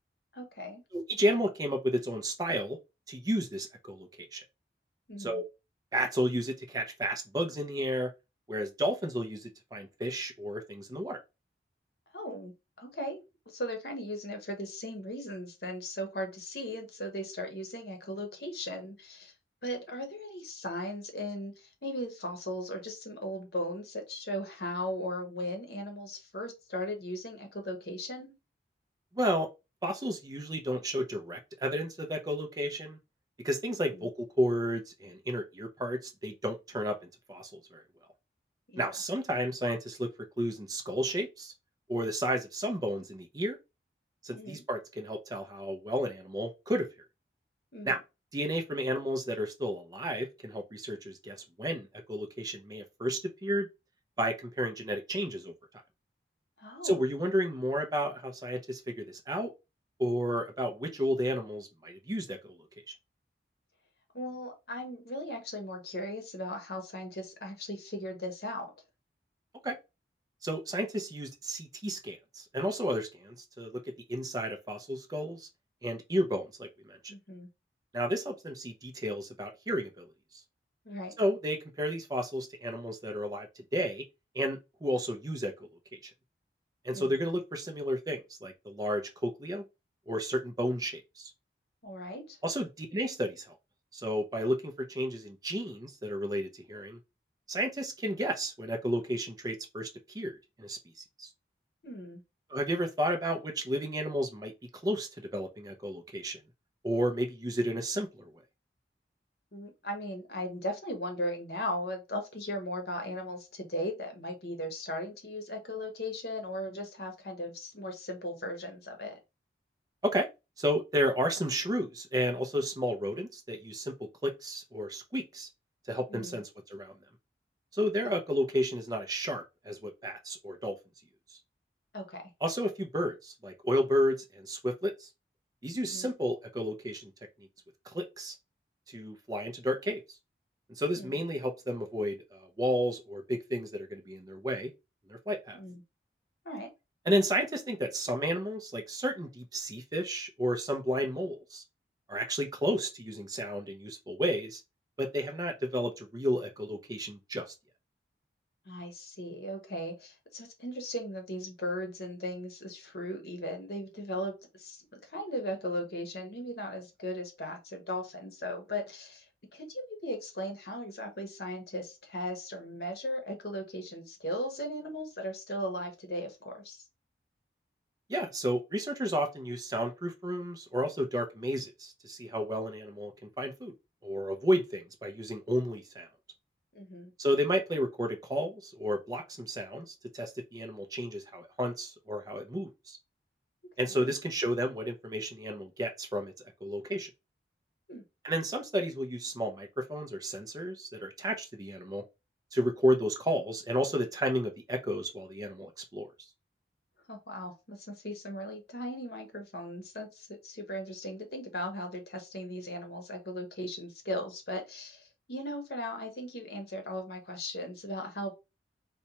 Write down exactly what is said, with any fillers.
So each animal came up with its own style to use this echolocation. So Okay. bats will use it to catch fast bugs in the air, whereas dolphins will use it to find fish or things in the water. Oh, okay. So they're kind of using it for the same reasons then, so hard to see, and so they start using echolocation. But are there any signs in maybe fossils or just some old bones that show how or when animals first started using echolocation? Well, fossils usually don't show direct evidence of echolocation because things like Mm. vocal cords and inner ear parts, they don't turn up into fossils very well. Now, Yeah. sometimes scientists look for clues in skull shapes or the size of some bones in the ear, since these hmm parts can help tell how well an animal could have heard. Now, hmm D N A from animals that are still alive can help researchers guess when echolocation may have first appeared by comparing genetic changes over time. So, were Oh, you wondering more about how scientists figure this out, or about which old animals might have used echolocation? well, I'm really actually more curious about how scientists actually figured this out. Okay. So, scientists used C T scans and also other scans to look at the inside of fossil skulls and ear bones, like we mentioned. hmm Now, this helps them see details about hearing abilities. Right. So, they compare these fossils to animals that are alive today and who also use echolocation. And so, they're Mm. going to look for similar things like the large cochlea or certain bone shapes. All right. Also, D N A studies help. So, by looking for changes in genes that are related to hearing, scientists can guess when echolocation traits first appeared in a species. Hmm. So have you ever thought about which living animals might be close to developing echolocation, or maybe use it in a simpler way? Mm, I mean, I'm definitely wondering now. I'd love to hear more about animals today that might be either starting to use echolocation or just have kind of s- more simple versions of it. Okay, so there are some shrews and also small rodents that use simple clicks or squeaks to help them Mm. sense what's around them. So their echolocation is not as sharp as what bats or dolphins use. Okay. Also, a few birds, like oilbirds and swiftlets, these use hmm simple echolocation techniques with clicks to fly into dark caves. And so this Mm. mainly helps them avoid uh, walls or big things that are going to be in their way in their flight path. Mm. All right. And then scientists think that some animals, like certain deep sea fish or some blind moles, are actually close to using sound in useful ways, but they have not developed real echolocation just yet. I see. Okay. So it's interesting that these birds and things, this fruit even, they've developed s- kind of echolocation, maybe not as good as bats or dolphins, though. But could you maybe explain how exactly scientists test or measure echolocation skills in animals that are still alive today, of course? Yeah, so researchers often use soundproof rooms or also dark mazes to see how well an animal can find food or avoid things by using only sound. hmm So they might play recorded calls or block some sounds to test if the animal changes how it hunts or how it moves. And so Okay. this can show them what information the animal gets from its echolocation. Hmm. And then some studies will use small microphones or sensors that are attached to the animal to record those calls and also the timing of the echoes while the animal explores. Oh, wow. This must be some really tiny microphones. That's su- super interesting to think about how they're testing these animals' echolocation skills. But, you know, for now, I think you've answered all of my questions about how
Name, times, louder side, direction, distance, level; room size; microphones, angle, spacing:
voice 1, 0.3-0.8 5.1-5.4 12.1-19.3 19.6-28.3 33.9-34.1 38.7-38.8 44.3-44.6 47.7-48.0 56.6-57.0 64.1-68.7 77.1-77.5 80.8-81.1 86.9-87.2 91.8-92.4 101.8-102.2 109.5-119.2 126.1-126.4 128.0-128.1 131.9-132.2 135.8-136.1 141.0-141.2 145.5-145.8 146.4-146.7 158.6-169.2 169.5-176.8 186.7-187.1 194.0-194.1 197.9-198.0 207.1-218.3, left 1 dB, 65° left, 0.9 m, -37 dB
voice 2, 0.9-2.8 3.1-4.4 5.2-5.4 5.9-8.1 8.5-11.2 29.1-29.5 29.8-33.0 33.4-37.0 37.3-37.8 38.8-40.1 40.4-41.5 41.9-43.6 44.2-46.9 47.8-48.0 48.3-53.7 54.2-55.5 56.8-59.5 60.0-62.6 69.6-69.8 70.4-73.8 74.1-75.5 75.8-77.1 77.9-80.1 81.2-83.5 83.7-84.0 84.3-85.5 85.9-86.1 86.8-89.6 90.1-91.3 92.4-93.5 93.9-97.0 97.5-99.9 100.1-100.8 101.2-101.3 102.5-104.5 104.8-106.4 106.8-108.3 120.0-120.3 120.6-123.9 124.2-125.5 125.9-126.9 127.7-130.8 131.3-131.4 132.4-135.1 135.6-137.1 137.9-138.3 138.9-140.0 140.8-144.7 145.1-145.6 147.1-151.6 152.1-154.6 155.0-157.5 178.1-183.1 183.4-183.7 184.0-186.1 187.2-193.0 193.8-196.3 196.6-197.1 198.2-202.0 202.5-206.1, equal, 20° right, 0.5 m, -32 dB
4.2 x 2.2 x 2.8 m
head